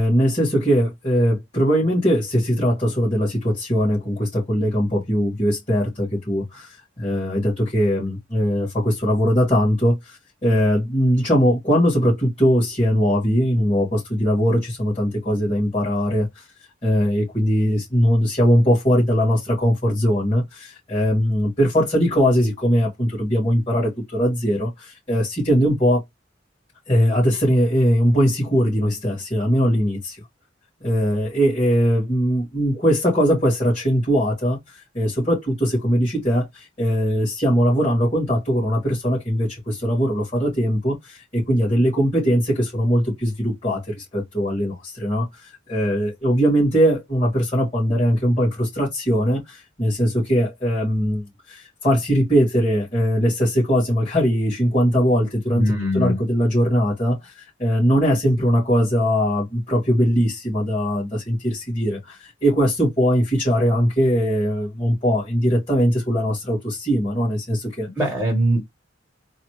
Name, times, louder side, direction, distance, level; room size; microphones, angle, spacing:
voice 1, 0.0-16.4 16.8-26.0 26.9-30.2 30.8-67.9, equal, 30° left, 2.5 m, -20 dB
voice 2, 55.5-56.2 68.0-68.6, equal, 10° right, 1.3 m, -21 dB
4.0 x 2.7 x 3.1 m
head